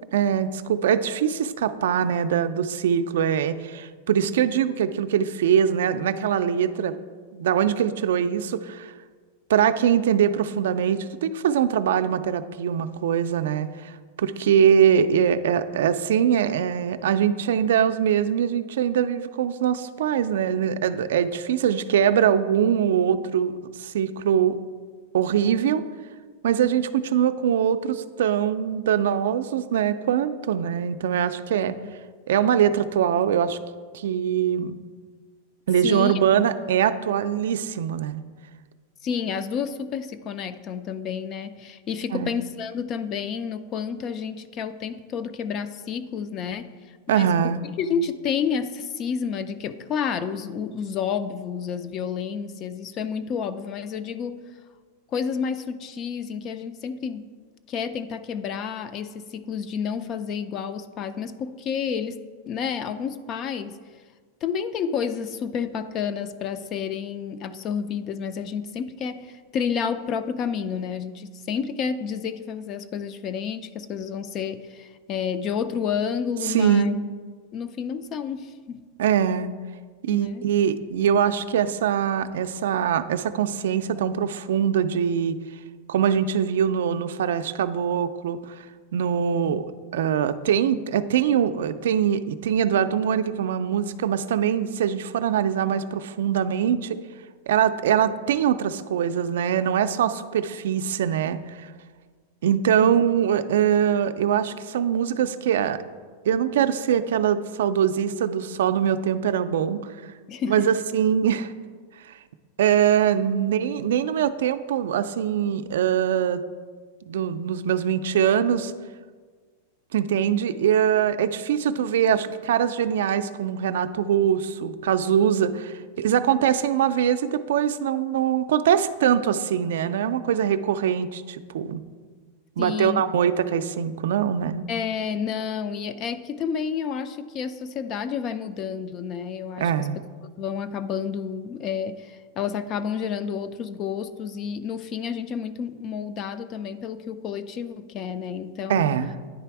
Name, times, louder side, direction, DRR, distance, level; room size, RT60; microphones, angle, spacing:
voice 1, 0.1-6.9 7.3-8.9 9.5-13.9 14.2-23.5 23.8-24.6 25.1-25.8 26.4-31.7 32.3-33.6 33.9-34.7 35.7-38.2 42.1-42.3 47.1-47.6 76.4-77.0 79.0-79.5 80.0-85.4 85.9-88.4 88.9-89.7 89.9-97.0 97.5-101.6 102.4-105.8 106.3-109.8 110.5-111.5 112.6-116.4 117.1-118.7 119.9-131.8 132.6-134.6 139.6-140.0 148.7-149.1, right 9 dB, 80° right, 11 dB, 0.3 m, -22 dB
voice 2, 35.8-36.2 39.0-46.7 47.1-47.5 47.8-54.4 55.1-57.2 57.7-63.8 64.4-77.0 77.5-78.9 80.1-80.5 102.8-102.9 110.3-110.7 132.6-133.0 134.7-139.9 140.4-148.9, left 7 dB, 30° left, 12 dB, 0.3 m, -30 dB
9.8 x 3.4 x 4.6 m, 1.5 s
supercardioid pair, 155°, 0 cm